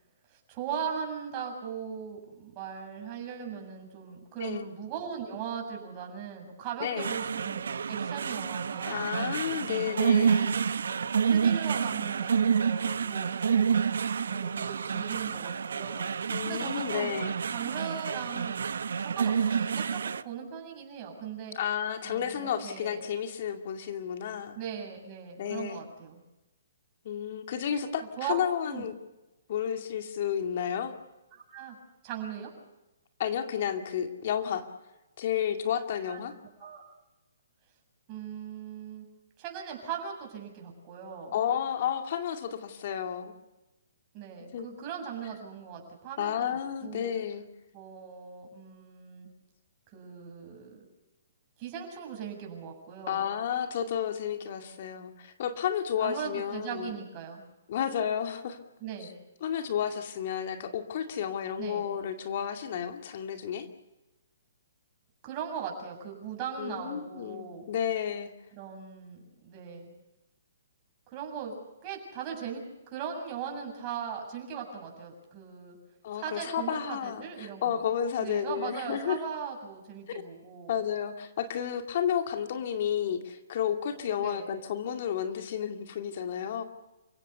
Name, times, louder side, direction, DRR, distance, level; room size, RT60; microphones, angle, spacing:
voice 1, 0.3-9.2 9.9-10.0 10.8-13.7 14.3-17.2 17.5-18.6 19.0-21.6 22.0-23.0 24.5-26.2 28.2-28.9 30.8-30.9 31.5-31.8 32.0-32.5 36.0-36.2 36.6-36.8 38.1-39.1 39.4-41.4 44.1-46.5 46.8-47.1 47.7-49.3 49.9-50.8 51.6-53.3 56.0-57.4 58.8-59.2 61.6-61.9 65.2-67.7 68.5-69.9 71.1-71.5 71.8-75.8 76.1-77.8 78.2-80.8 84.2-84.6, right 7 dB, 30° right, 2 dB, 7.5 m, -39 dB
voice 2, 4.4-4.7 6.8-7.2 8.9-10.6 16.3-17.3 21.5-24.6 25.4-25.8 27.0-28.9 29.5-30.9 33.2-34.7 35.2-36.3 41.3-43.3 44.5-44.7 46.2-47.4 53.1-56.9 57.7-58.6 59.0-59.1 59.4-63.7 66.6-68.3 76.0-79.2 80.7-86.6, left 9 dB, 50° left, 6 dB, 2.4 m, -31 dB
sound 1, 7.0-20.2, right 6 dB, 70° right, 0.7 m, -29 dB
29.0 x 16.5 x 6.9 m, 1.0 s
hypercardioid pair, 135°, 0 cm